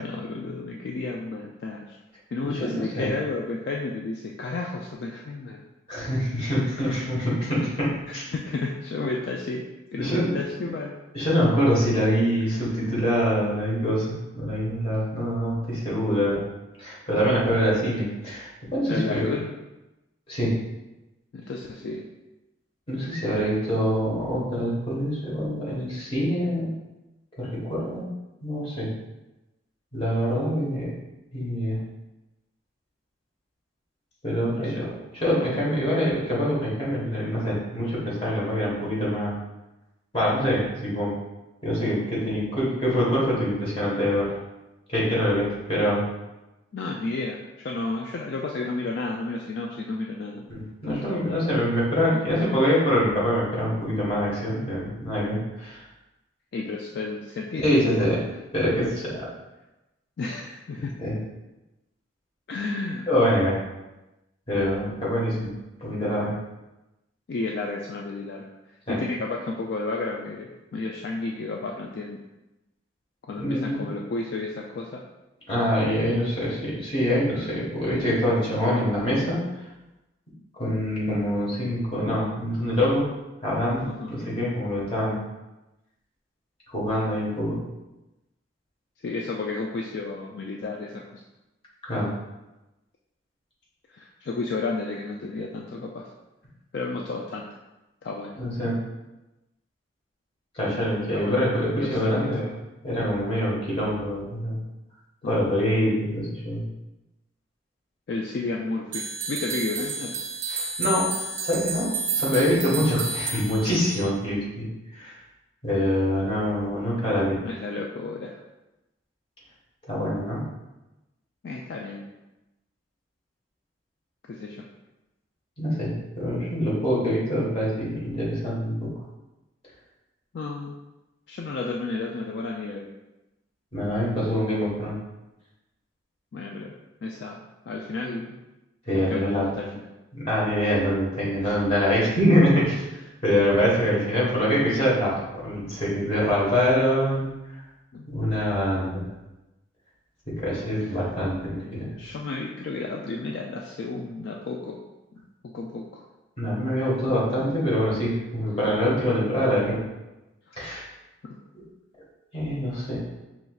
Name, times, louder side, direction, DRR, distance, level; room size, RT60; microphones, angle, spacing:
voice 1, 0.0-2.0 2.3-5.6 6.8-7.0 8.1-10.9 12.4-12.6 18.9-19.5 21.3-22.0 34.5-34.9 35.3-35.6 46.7-50.5 50.9-51.5 52.1-52.6 56.5-58.2 60.2-60.9 62.5-63.1 67.3-68.5 68.9-72.2 73.3-75.0 83.7-84.1 89.0-91.2 93.9-96.1 96.7-97.5 98.0-98.4 101.1-101.4 101.7-102.3 105.2-105.5 108.1-110.2 117.4-118.4 121.4-122.1 124.3-124.7 130.3-130.8 131.3-132.9 136.3-136.8 137.0-137.4 137.7-138.4 139.1-139.9 140.6-140.8 141.4-141.6 147.9-148.1 152.0-154.8 155.1-156.0 160.5-160.7 161.2-161.4, left 3 dB, 55° left, 0 dB, 0.3 m, -32 dB
voice 2, 2.4-3.1 5.9-8.2 10.0-10.3 11.1-16.4 16.8-19.3 20.3-20.5 22.9-26.7 27.4-28.1 28.4-28.9 29.9-30.9 31.3-31.8 34.2-39.3 40.1-41.1 41.6-44.3 44.9-46.0 50.5-55.8 57.6-58.2 58.5-59.3 60.8-61.1 63.1-63.6 64.5-65.5 65.8-66.3 68.9-69.0 73.3-73.8 75.5-79.4 80.6-83.1 83.4-85.2 86.7-87.6 91.9-92.1 98.4-98.8 100.5-102.5 102.8-104.6 105.2-106.6 110.5-111.1 111.4-114.7 114.9-115.1 115.6-117.4 119.9-120.4 125.6-128.9 133.7-134.9 138.9-139.5 140.1-142.9 143.2-147.3 148.1-149.0 150.3-151.9 156.4-159.8 160.6-160.9 161.5-161.6 162.3-163.0, equal, 30° left, -6 dB, 1.4 m, -25 dB
sound 1, 108.9-114.2, right 4 dB, 70° right, 0.5 m, -31 dB
5.5 x 3.0 x 2.3 m, 1.0 s
head